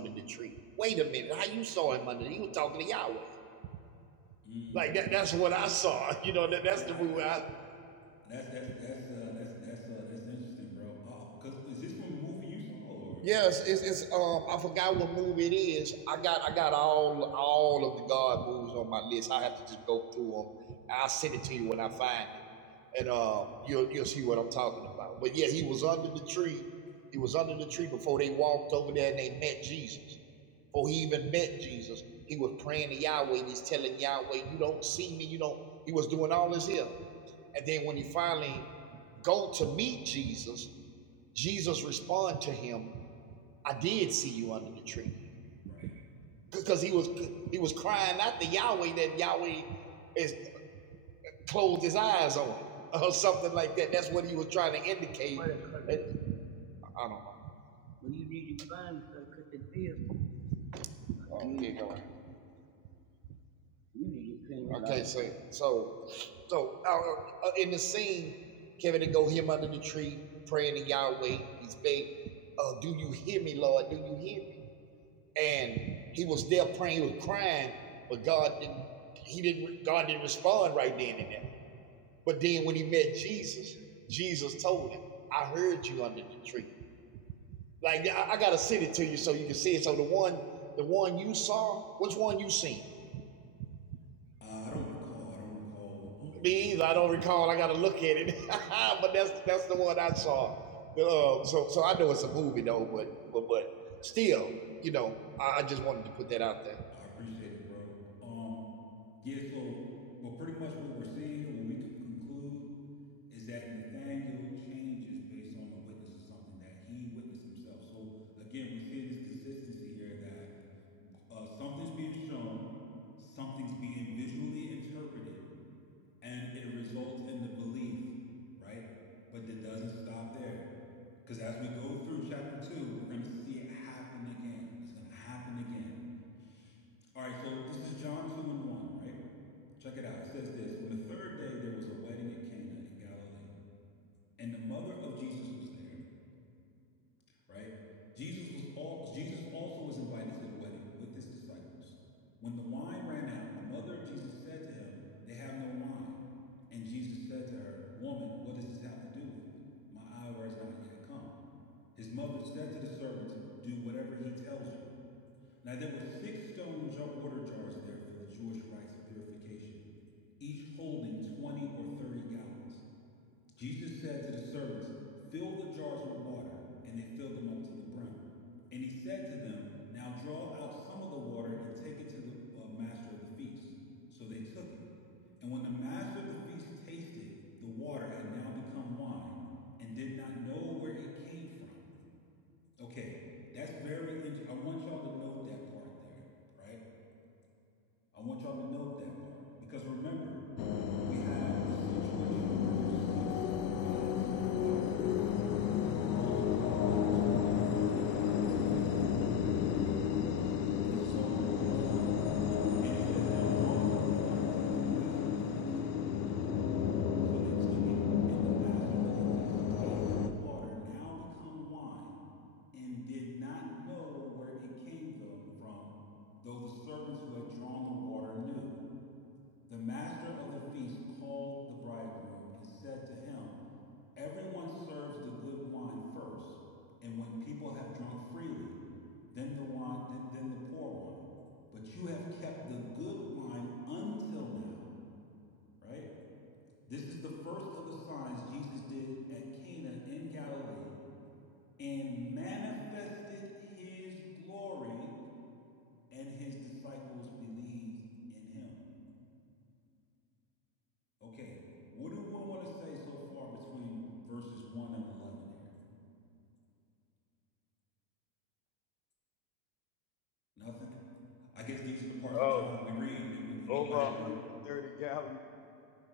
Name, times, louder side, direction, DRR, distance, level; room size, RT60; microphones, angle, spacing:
voice 1, 0.0-3.3 4.7-7.4 13.2-20.4 20.9-22.3 22.9-26.6 27.1-30.2 30.7-32.0 32.3-35.6 35.9-36.9 37.5-38.6 39.2-40.7 41.4-43.0 43.6-45.1 45.6-45.9 46.5-49.6 50.2-50.3 51.2-52.6 52.9-56.3 56.9-57.3 58.0-62.1 63.9-68.3 68.8-70.2 70.5-72.1 72.6-74.4 75.4-77.7 78.1-78.9 79.2-81.5 82.3-83.8 84.1-85.0 85.3-86.7 87.8-90.4 90.8-92.8 93.1-93.2 94.7-94.8 96.2-100.5 100.9-103.7 104.0-104.5 104.8-106.8, right 11 dB, 65° right, 13 dB, 0.7 m, -32 dB
voice 2, 4.4-5.0 6.8-7.2 8.2-13.5 45.7-45.9 94.4-96.9 106.9-108.0 108.2-108.6 109.2-109.8 110.2-112.7 113.3-118.1 118.4-120.5 121.0-122.7 123.2-125.4 126.2-128.1 128.6-128.9 129.3-130.7 131.3-136.0 136.4-136.8 137.1-139.2 139.8-143.5 144.4-146.0 147.5-147.7 148.2-151.9 152.4-155.0 155.3-156.2 156.7-159.6 159.9-161.3 162.0-163.3 163.6-164.8 165.6-169.8 170.4-172.8 173.6-174.9 175.3-178.2 178.7-179.6 179.9-183.7 184.1-184.8 185.4-187.3 187.6-189.4 189.8-191.9 192.8-193.2 193.5-196.2 196.5-196.8 198.1-200.4 201.0-203.5 203.8-204.9 206.2-208.9 210.8-212.1 212.8-215.8 217.2-222.2 222.7-225.9 226.4-228.8 229.7-233.6 234.2-236.6 237.0-238.8 239.3-241.2 241.7-244.9 245.8-246.1 246.9-250.9 251.8-255.1 256.1-258.0 258.3-258.8 261.2-261.6 261.9-265.7 270.6-271.0 271.5-274.3, left 2 dB, 20° left, -2 dB, 2.3 m, -43 dB
sound 1, 200.6-220.3, left 7 dB, 70° left, 1.0 m, -32 dB
voice 3, 272.3-272.7 273.7-275.4, left 11 dB, 50° left, 8 dB, 0.6 m, -35 dB
10.5 x 9.4 x 5.2 m, 2.7 s
hypercardioid pair, 120°, 50 cm